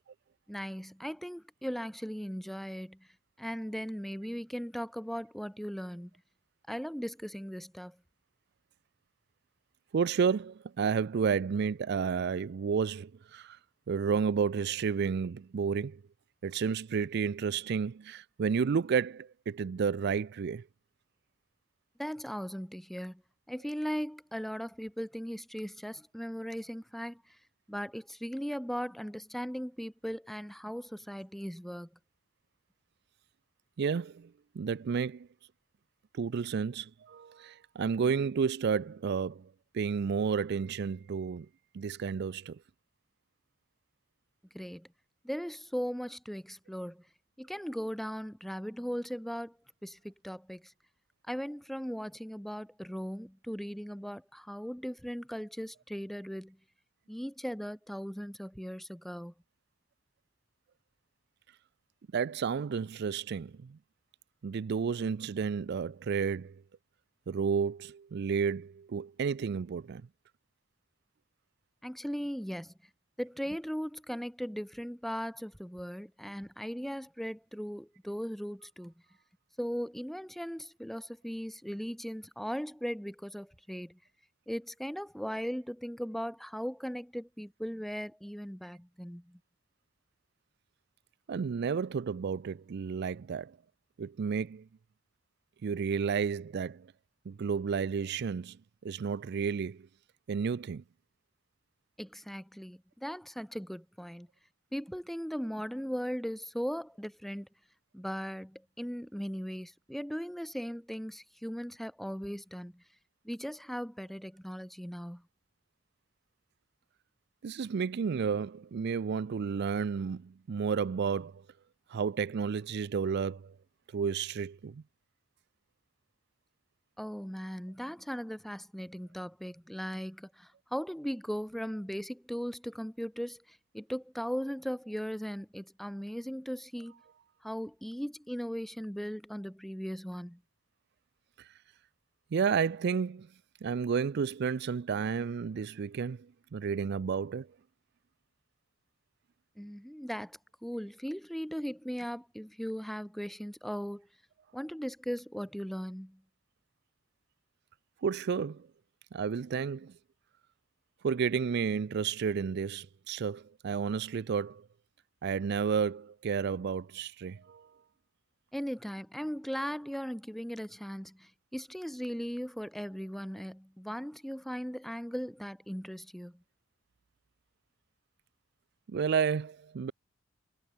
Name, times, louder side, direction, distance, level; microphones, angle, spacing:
voice 1, 0.5-3.1 3.4-6.1 6.7-8.0 22.0-23.2 23.5-27.4 27.7-31.9 44.5-44.9 45.2-47.0 47.4-49.6 49.8-50.7 51.2-56.6 57.1-59.3 71.8-72.7 73.2-78.9 79.6-84.0 84.5-89.4 102.0-104.3 104.7-107.5 107.9-112.8 113.2-115.2 127.0-137.0 137.4-140.4 149.6-154.1 154.5-156.2 168.5-176.4, equal, ahead, 1.1 m, -38 dB
voice 2, 9.9-13.6 13.9-16.0 16.4-20.6 33.8-34.3 34.6-35.3 36.1-41.5 41.7-42.6 62.1-63.8 64.4-66.6 67.3-70.0 91.3-93.6 94.0-94.6 95.6-96.9 97.3-98.6 98.8-99.8 100.3-100.8 117.4-121.4 121.9-123.5 123.9-124.8 141.4-141.5 142.3-143.3 143.6-147.5 158.0-158.7 159.1-159.9 161.0-164.7 165.2-167.7 178.9-179.9, right 6 dB, 55° right, 0.4 m, -31 dB
head